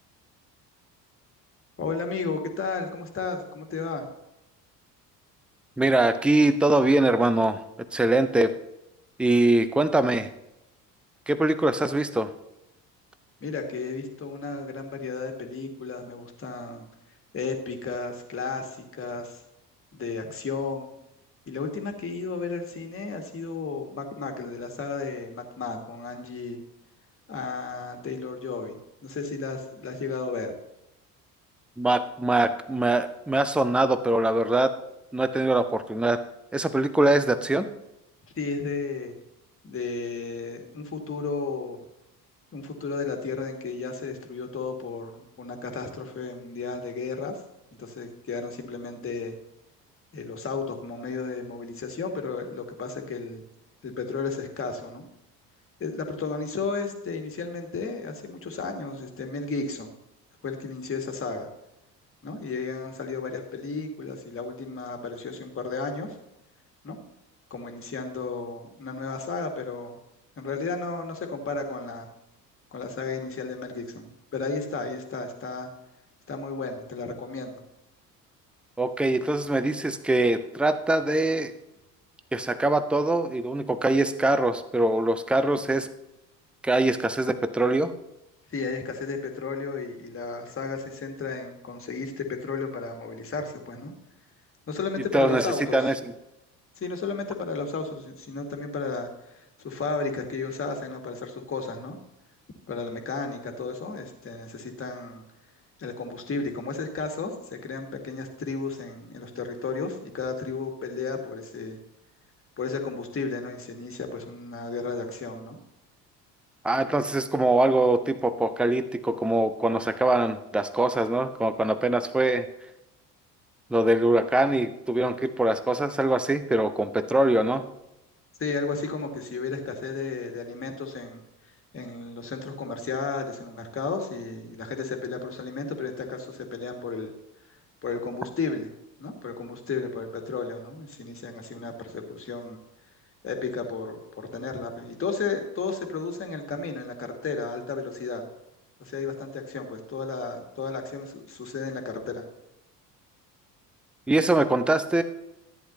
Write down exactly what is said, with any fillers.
Hola amigo, ¿qué tal? ¿Cómo estás? ¿Cómo te va? Mira, aquí todo bien, hermano. Excelente. Y cuéntame, ¿qué películas has visto? Mira que he visto una gran variedad de películas, me gustan épicas, clásicas, de acción. Y la última que he ido a ver al cine ha sido Mac Mac, de la saga de Mac Mac con Angie ah, Taylor-Joy. No sé si la has, la has llegado a ver. Mac, Mac, me, me ha sonado, pero la verdad no he tenido la oportunidad. ¿Esa película es de acción? Sí, es de, de un futuro, un futuro de la Tierra en que ya se destruyó todo por una catástrofe mundial de guerras, entonces quedaron simplemente eh, los autos como medio de movilización, pero lo que pasa es que el, el petróleo es escaso, ¿no? Eh, La protagonizó este, inicialmente hace muchos años este, Mel Gibson, fue el que inició esa saga, ¿no? Y ahí han salido varias películas y la última apareció hace un par de años, ¿no? Como iniciando una nueva saga, pero en realidad no, no se compara con la, con la saga inicial de Mel Gibson. Pero ahí está, ahí está, está, está muy buena, te la recomiendo. Ok, entonces me dices que trata de que se acaba todo y lo único que hay es carros, pero los carros es que hay escasez de petróleo. Sí, hay escasez de petróleo y, y la saga se centra en conseguir este petróleo para movilizarse, pues, ¿no? No Y solamente para todos los necesitan autos, eso. sí, no solamente para los autos, sino también para la- sus fábricas que ellos hacen, ¿no? Para hacer sus cosas, ¿no? Para la mecánica, todo eso, este, necesitan el combustible. Y como es el caso, se crean pequeñas tribus en, en los territorios y cada tribu pelea por ese, por ese combustible, ¿no? Y se inicia pues una guerra de acción, ¿no? Ah, entonces es como algo tipo apocalíptico, como cuando se acaban las cosas, ¿no? Como cuando apenas fue lo del huracán y tuvieron que ir por las cosas, algo así, pero con petróleo, ¿no? Sí, algo así como que si hubiera escasez de, de alimentos en, en los centros comerciales, en los mercados, y, y la gente se pelea por los alimentos, pero en este caso se pelean por el, por el combustible, ¿no? Por el combustible, por el petróleo, ¿no? Y se inician así una persecución épica por, por tenerla. Y todo se, todo se produce en el camino, en la carretera, a alta velocidad. O sea, hay bastante acción, pues toda la, toda la acción su- sucede en la carretera. Y eso me contaste,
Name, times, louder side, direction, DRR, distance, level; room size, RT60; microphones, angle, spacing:
voice 1, 1.8-4.1 13.4-16.9 17.3-19.4 19.9-20.9 21.5-26.6 27.3-30.5 38.3-39.2 39.6-41.8 42.5-47.4 47.8-49.3 50.1-53.4 53.8-55.0 55.8-59.9 60.4-61.5 62.2-66.2 66.8-67.0 67.5-70.0 70.4-72.1 72.7-75.7 76.3-77.6 88.5-93.9 94.7-95.9 96.8-102.0 102.7-105.2 105.8-111.8 112.6-115.6 128.4-131.2 131.7-137.1 137.8-138.7 139.0-142.6 143.2-148.3 148.8-152.3, left 4 dB, 25° left, 4 dB, 2.0 m, -33 dB
voice 2, 5.8-7.6 7.9-8.5 9.2-10.3 11.3-12.3 31.8-34.7 35.1-36.2 36.5-37.7 78.8-81.5 82.3-85.9 86.6-87.9 95.1-96.1 116.6-122.5 123.7-127.6 154.1-155.0, right 2 dB, ahead, 11 dB, 0.7 m, -23 dB
14.5 x 9.8 x 2.8 m, 0.88 s
figure-of-eight pair, 60°, 49 cm